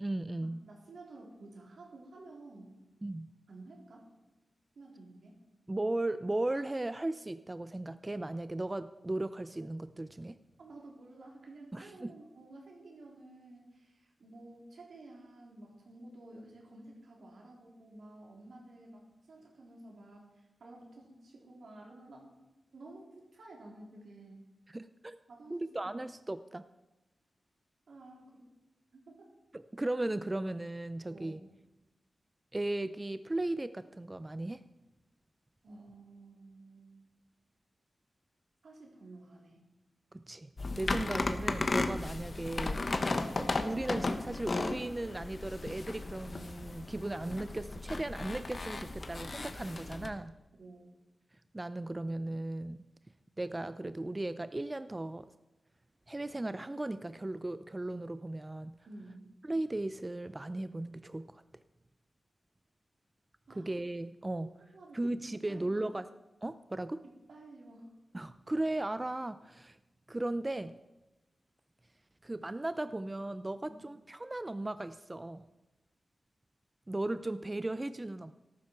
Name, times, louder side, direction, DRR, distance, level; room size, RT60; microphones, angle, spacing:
voice 1, 0.0-0.6 3.0-3.3 5.7-10.4 11.7-12.2 24.7-25.2 25.5-26.6 29.5-31.4 32.5-34.6 40.1-42.8 43.4-50.3 51.5-52.8 53.4-55.3 56.1-58.8 59.4-61.4 63.5-64.5 64.9-66.1 66.4-67.0 68.1-69.8 70.1-70.7 72.2-75.4 76.9-78.3, right 2 dB, 25° right, 13 dB, 0.5 m, -36 dB
voice 2, 0.6-2.7 3.5-4.1 4.8-5.4 10.6-22.4 22.7-24.5 25.3-26.0 27.9-28.5 28.9-29.3 31.1-31.4 35.6-37.1 38.6-39.6 50.6-50.9 58.9-59.3 63.5-63.7 64.3-65.1 65.5-65.9 67.0-68.0 73.6-73.7, right 2 dB, 85° right, -1 dB, 3.7 m, -52 dB
sound 1, 40.6-50.1, left 3 dB, 45° left, 1.1 m, -35 dB
13.5 x 12.5 x 4.7 m, 1.0 s
wide cardioid pair, 75°, 0 cm